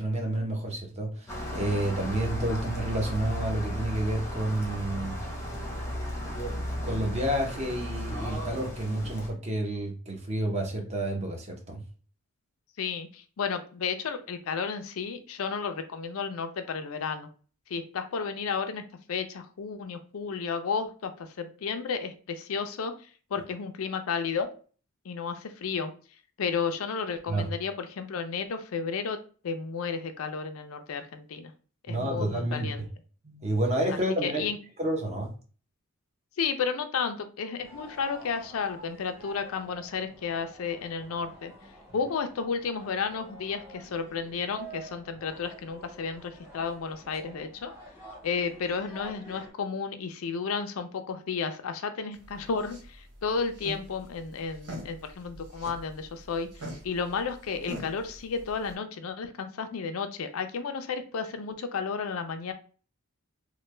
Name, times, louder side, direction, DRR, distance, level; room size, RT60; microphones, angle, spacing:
voice 1, 0.0-5.2 6.8-11.8 27.3-27.5 31.9-32.7 33.2-34.4 34.8-35.3, right 1 dB, 30° right, 2 dB, 0.7 m, -30 dB
sound 1, 1.3-9.3, equal, 10° left, 0.7 m, -35 dB
voice 2, 12.8-17.3 17.7-18.8 19.1-22.9 23.3-24.5 25.1-25.9 26.4-29.2 29.4-31.5 31.8-32.8 33.9-34.6 36.4-41.5 41.9-47.7 48.2-62.5, left 5 dB, 70° left, 8 dB, 0.4 m, -32 dB
sound 2, 37.6-49.5, right 1 dB, 10° right, 1.2 m, -49 dB
sound 3, 52.1-58.7, equal, 85° right, 1.3 m, -44 dB
3.2 x 2.2 x 3.1 m, 0.39 s
head